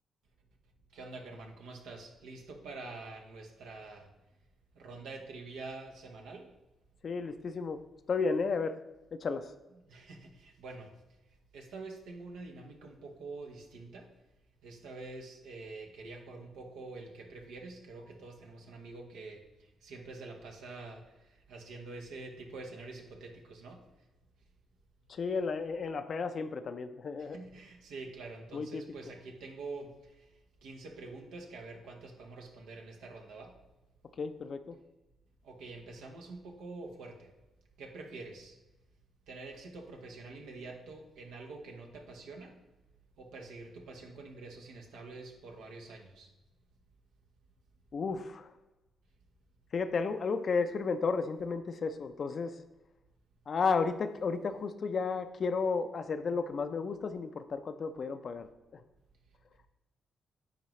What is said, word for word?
¿Qué onda, Germán? ¿Cómo estás? ¿Listo para nuestra ronda de trivia semanal? Sí, listísimo. Estoy bien, ¿eh? A ver, échalas. Bueno, esta vez tengo una dinámica un poco distinta. Esta vez eh, quería jugar un poco el que prefieres. Creo que todos tenemos un amigo que siempre se la pasa haciendo ese tipo de escenarios hipotéticos, ¿no? Sí, en la, en la peda siempre también. Sí, claro. Muy Entonces, pues típico. aquí tengo quince preguntas que a ver cuántas podemos responder en esta ronda, ¿va? Ok, perfecto. Ok, empezamos un poco fuerte. ¿Qué prefieres? ¿Tener éxito profesional inmediato en algo que no te apasiona o perseguir tu pasión con ingresos inestables por varios años? Uf. Fíjate, algo, algo que he experimentado recientemente es eso. Entonces, ah, ahorita, ahorita justo ya quiero hacer de lo que más me gusta sin importar cuánto me pudieran pagar.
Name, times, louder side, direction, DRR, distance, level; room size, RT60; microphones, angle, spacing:
voice 1, 0.9-4.1 4.7-6.5 9.9-10.9 11.5-14.1 14.6-23.8 27.2-33.6 35.4-37.3 37.8-38.6 39.3-42.6 43.2-46.3, right 3 dB, 80° right, 2 dB, 1.0 m, -46 dB
voice 2, 7.0-7.8 8.1-8.8 9.1-9.5 25.1-27.4 28.5-28.8 34.2-34.8 47.9-48.5 49.7-52.6 53.5-58.8, left 4 dB, 55° left, 10 dB, 0.5 m, -33 dB
9.9 x 3.9 x 3.2 m, 1.0 s
supercardioid pair, 50°, 0 cm